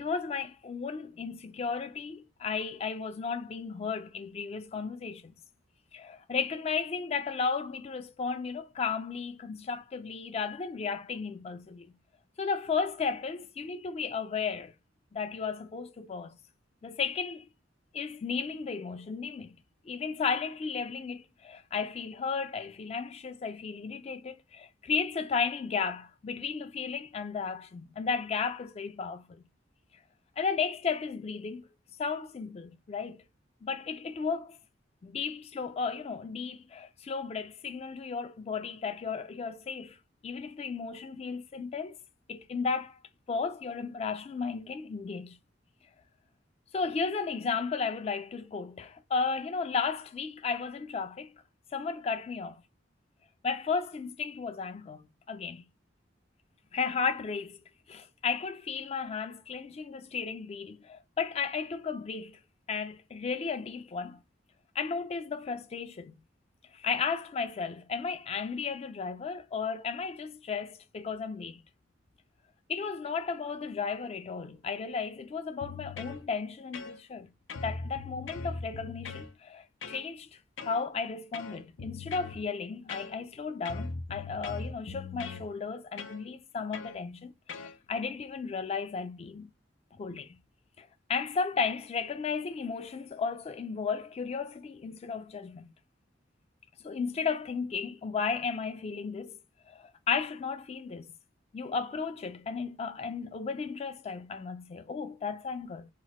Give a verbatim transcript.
It was my own insecurity. I, I was not being heard in previous conversations. Recognizing that allowed me to respond, you know, calmly, constructively, rather than reacting impulsively. So the first step is you need to be aware that you are supposed to pause. The second is naming the emotion, name it. Even silently labeling it, I feel hurt, I feel anxious, I feel irritated, creates a tiny gap between the feeling and the action. And that gap is very powerful. And the next step is breathing. Sounds simple, right? But it, it works. Deep, slow, uh, you know, deep, slow breath signal to your body that you're you're safe. Even if the emotion feels intense, it in that pause, your rational mind can engage. So here's an example I would like to quote. Uh, you know, last week I was in traffic. Someone cut me off. My first instinct was anger. Again, my heart raced. I could feel my hands clenching the steering wheel, but I, I took a breath and really a deep one and noticed the frustration. I asked myself, am I angry at the driver or am I just stressed because I'm late? It was not about the driver at all. I realized it was about my own tension and pressure. That, that moment of recognition changed how I responded. Instead of yelling, I, I slowed down. I uh, you know shook my shoulders and released some of the tension I didn't even realize I'd been holding. And sometimes recognizing emotions also involve curiosity instead of judgment. So instead of thinking, why am I feeling this? I should not feel this. You approach it and, in, uh, and with interest, I, I must say, oh, that's anger.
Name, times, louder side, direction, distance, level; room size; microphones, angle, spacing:
voice 1, 0.0-5.3 5.9-11.9 12.4-14.7 15.1-16.4 16.8-17.5 17.9-19.6 19.9-29.4 30.4-31.7 32.0-33.2 33.6-34.6 35.0-40.0 40.2-42.0 42.3-43.0 43.3-45.4 46.7-51.3 51.7-52.6 53.4-55.6 56.7-57.6 57.9-62.4 62.7-64.2 64.8-66.1 66.7-71.6 72.7-77.3 77.6-89.5 89.9-90.4 90.8-95.7 96.8-99.4 99.7-101.1 101.5-105.9, left 5 dB, 35° left, 0.3 m, -34 dB
sound 1, 75.6-76.2 76.7-77.2 77.5-79.3 79.8-80.1 80.6-80.8 81.3-82.4 82.9-83.4 83.7-85.5 86.0-86.2 86.7-87.0 87.5-87.7, left 4 dB, 85° left, 0.6 m, -40 dB
2.9 x 2.1 x 4.1 m
head